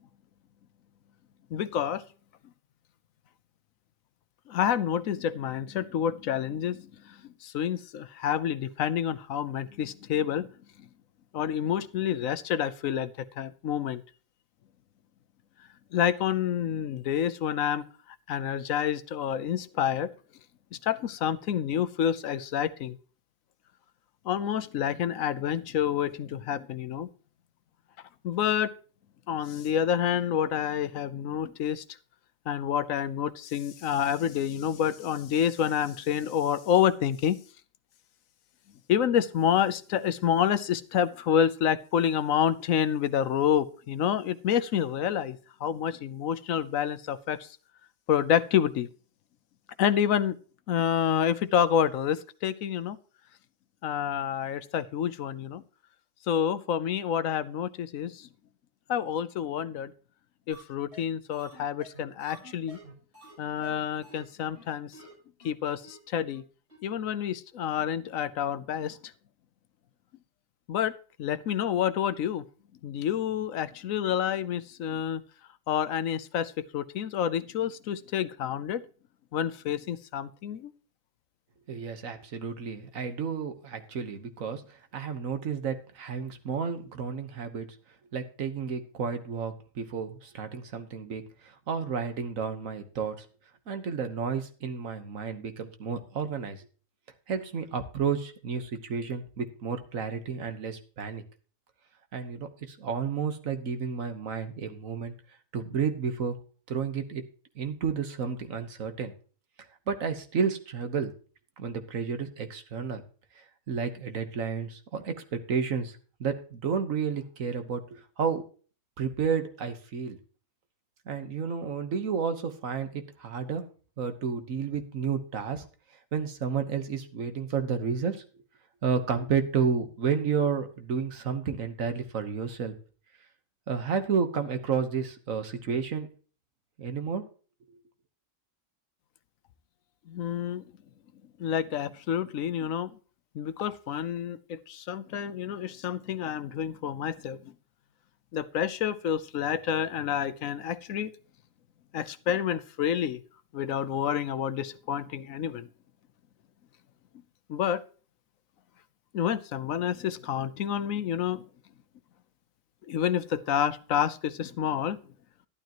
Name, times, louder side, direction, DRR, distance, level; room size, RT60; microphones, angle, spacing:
voice 1, 1.5-2.0 4.5-10.5 10.8-10.9 11.3-14.0 15.9-17.8 18.3-20.1 20.7-23.0 24.2-27.1 28.2-28.7 29.3-31.8 32.5-37.4 38.9-47.6 48.1-48.9 49.8-50.4 50.7-53.0 53.8-55.6 56.3-58.3 58.9-59.9 60.5-62.8 63.4-65.0 65.4-66.4 66.8-69.1 70.7-72.4 72.8-75.2 75.7-78.8 79.3-80.7 140.1-140.7 141.4-142.9 143.3-147.5 148.3-151.1 151.9-153.2 153.5-155.7 157.5-157.8 159.1-161.4 162.9-165.0, left 9 dB, 85° left, 15 dB, 1.1 m, -28 dB
sound 1, 60.5-60.6 60.9-61.0 61.3-63.3 63.6-63.7 64.0-64.2 64.5-64.6 64.9-65.1 65.4-65.5 65.8-66.0 66.3-66.4 66.7-66.8, right 1 dB, 55° right, 7.8 m, -49 dB
voice 2, 81.7-87.7 88.1-93.3 93.7-96.7 97.3-101.2 102.1-105.1 105.5-106.4 106.7-107.2 107.5-109.1 109.9-111.1 111.6-113.0 113.4-118.4 119.0-120.2 121.1-123.6 124.0-125.6 126.1-128.2 128.8-132.7 133.7-136.1 136.8-137.2, right 6 dB, 75° right, 8 dB, 1.6 m, -31 dB
12.0 x 12.0 x 3.0 m, 0.39 s
omnidirectional pair, 1.4 m